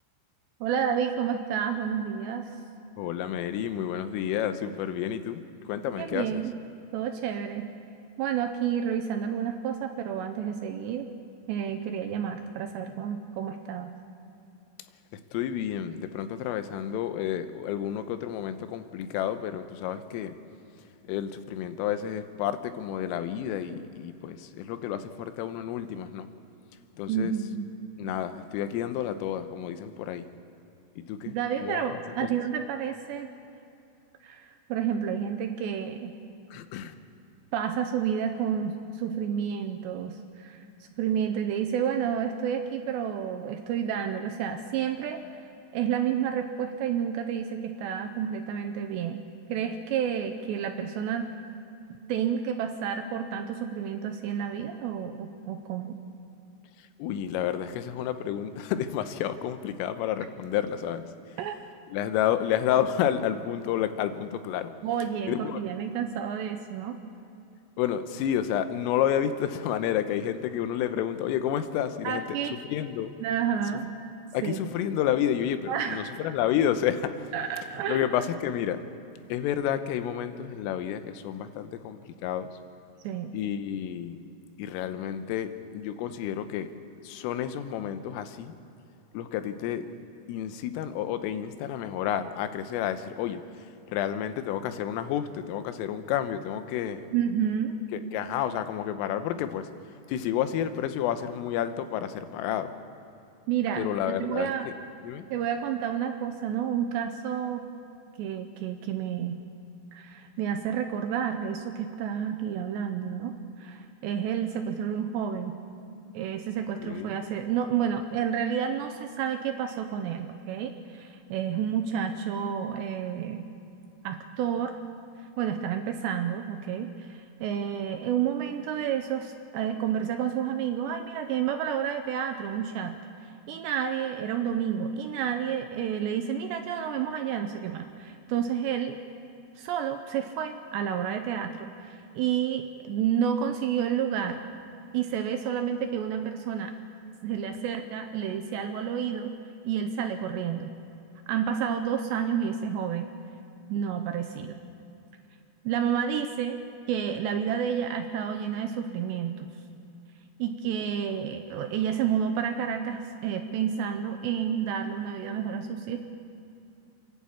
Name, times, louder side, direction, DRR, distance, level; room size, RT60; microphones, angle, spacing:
voice 1, 0.6-2.5 6.0-6.5 6.9-7.7 8.2-11.1 11.5-13.9 27.1-27.7 31.3-33.3 34.2-36.1 37.5-40.6 41.0-45.2 45.7-49.2 49.5-51.3 52.1-56.0 61.4-61.6 64.8-67.0 72.0-72.6 73.2-73.9 74.4-74.7 75.7-76.1 77.3-78.1 83.0-83.4 97.1-97.8 103.5-104.7 105.3-107.7 108.2-109.4 109.9-115.6 116.1-123.5 124.0-124.8 125.4-133.0 133.5-139.0 139.6-144.4 144.9-146.8 147.2-149.3 149.7-150.7 151.3-153.1 153.7-154.6 155.6-156.6 156.9-159.5 160.4-166.0, right 8 dB, 80° right, 6 dB, 2.6 m, -30 dB
voice 2, 3.0-6.4 15.1-20.3 21.1-26.3 27.0-27.3 28.0-30.3 31.0-31.4 31.6-31.8 32.2-32.3 36.5-37.0 56.8-61.0 61.9-64.7 65.3-65.6 67.8-72.3 72.7-73.1 74.3-77.3 77.9-78.8 79.3-82.5 83.3-84.2 84.6-86.7 87.0-88.5 89.1-89.8 90.3-93.4 93.9-97.1 97.9-99.7 100.1-102.7 103.8-104.7 105.0-105.3 116.8-117.2, left 10 dB, 85° left, 10 dB, 3.5 m, -30 dB
28.0 x 11.0 x 8.5 m, 2.7 s
omnidirectional pair, 5.7 m